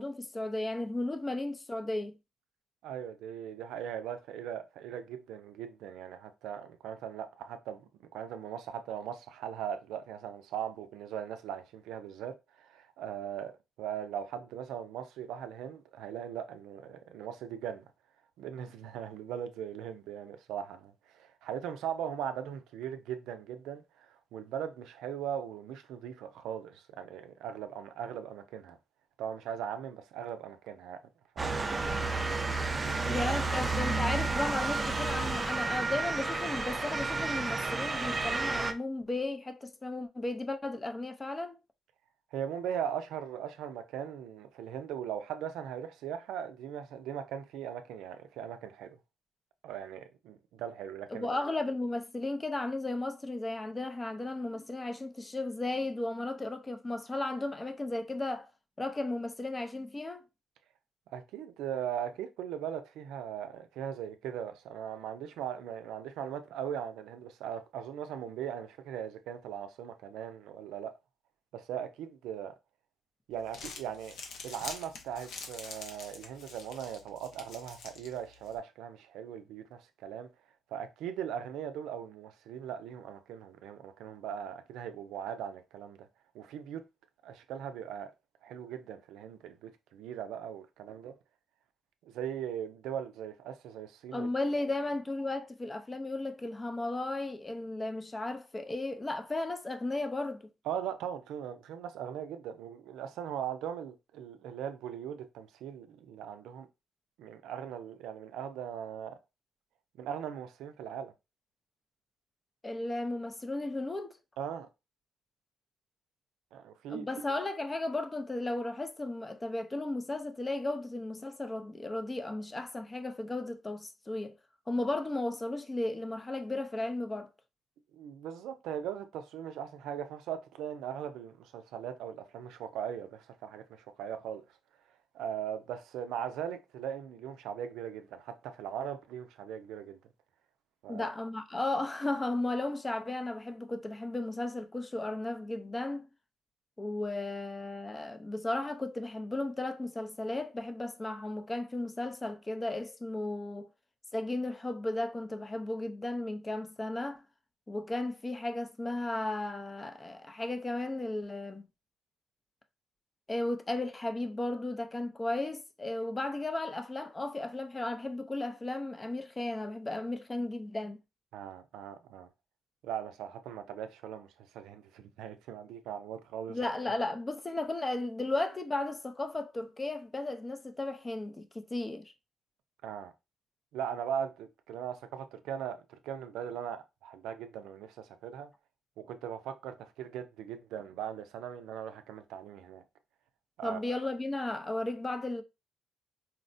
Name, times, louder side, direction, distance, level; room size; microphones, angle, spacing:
voice 1, 0.0-2.1 33.0-41.6 51.1-58.5 58.8-60.2 94.1-100.5 112.6-114.1 116.9-124.4 124.7-127.3 140.9-146.1 146.8-153.7 154.1-157.2 157.7-161.6 163.3-171.0 176.5-182.1 193.6-195.4, left 2 dB, 20° left, 0.5 m, -35 dB
voice 2, 2.8-13.5 13.8-17.9 18.4-28.8 29.2-31.0 31.4-31.8 32.8-33.3 42.3-48.9 49.6-51.4 61.1-70.9 71.5-72.6 73.3-74.2 74.4-80.3 80.7-86.1 86.3-86.8 87.2-88.1 88.4-91.1 92.0-94.3 100.7-106.7 107.2-109.2 110.0-111.1 114.4-114.7 116.5-117.1 127.9-134.4 135.1-140.0 140.8-141.1 171.3-172.3 172.8-176.7 182.8-183.1 183.7-188.5 189.0-192.8 193.6-194.0, right 9 dB, 90° right, 0.4 m, -39 dB
Motor vehicle (road) / Siren, 31.4-38.7, right 3 dB, 30° right, 0.4 m, -31 dB
Crumpling crinkling, 73.3-78.6, left 4 dB, 75° left, 0.7 m, -46 dB
4.3 x 2.0 x 2.6 m
cardioid pair, 90°, 0 cm